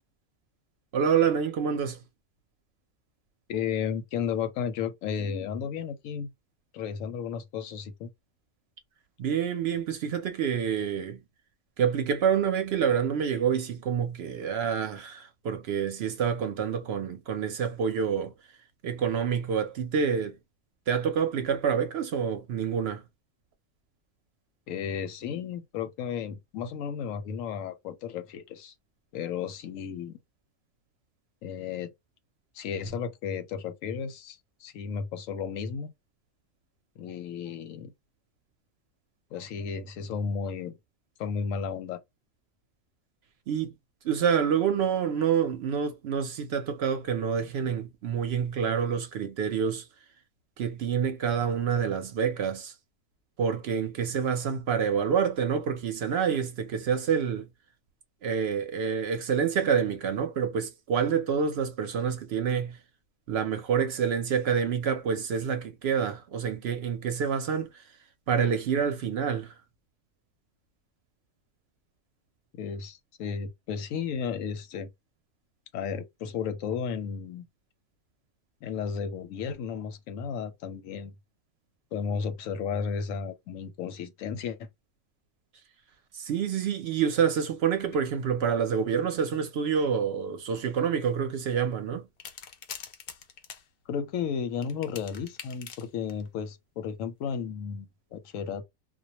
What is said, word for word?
Hola, hola, Nain, ¿cómo andas? Eh, ¿qué onda, vaca? Yo eh, ando bien aquí, revisando algunas cosas y tú. Bien, bien, pues fíjate que, que apliqué para una beca y la verdad no me llegó y sí como que, ah, porque sí estaba contando con, con ese apoyo económico. ¿A ti te, te ha tocado aplicar para becas o ninguna? Eh, sí, creo que más o menos me imagino a cuál te refieres, pero sí, eh, si es a lo que te refieres, sí me pasó lo mismo y pues sí, sí, son muy, fue muy mala onda. Y, o sea, luego no, no, no, no sé si te ha tocado que no dejen en- muy en claro los criterios que tiene cada una de las becas, porque en qué se basan para evaluarte, ¿no? Porque dicen, ay, este, que seas el eh, eh, excelencia académica, ¿no? Pero pues, ¿cuál de todas las personas que tiene la mejor excelencia académica, pues es la que queda? O sea, ¿en qué, en qué se basan para elegir al final? Este, pues sí, eh, este, a ver, pues sobre todo en, en las de gobierno, más que nada, también podemos observar esa como inconsistencia. Sí, sí, sí, y o sea, se supone que, por ejemplo, para las de gobierno se hace un estudio socioeconómico, creo que se llama, ¿no? Creo que ya no lo realizan porque, pues, por ejemplo, en bachillerato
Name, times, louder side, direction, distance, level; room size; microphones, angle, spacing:
voice 1, 0.9-2.0 9.2-11.2 11.8-18.3 18.8-20.4 20.9-23.0 43.5-43.7 44.0-49.8 50.6-52.7 53.4-57.5 58.2-62.8 63.3-67.7 68.3-69.5 86.2-92.0, right 7 dB, 65° right, 0.7 m, -27 dB
voice 2, 3.5-6.3 6.7-8.1 24.7-28.7 29.1-30.2 31.4-31.9 32.5-35.9 37.0-37.9 39.3-40.8 41.2-42.0 72.6-74.9 75.7-77.5 78.6-81.1 81.9-84.7 93.9-98.6, left 7 dB, 90° left, 1.0 m, -33 dB
sound 1, 92.2-93.6 94.6-96.3 97.2-97.4, left 7 dB, 60° left, 0.6 m, -44 dB
2.3 x 2.1 x 2.8 m
omnidirectional pair, 1.4 m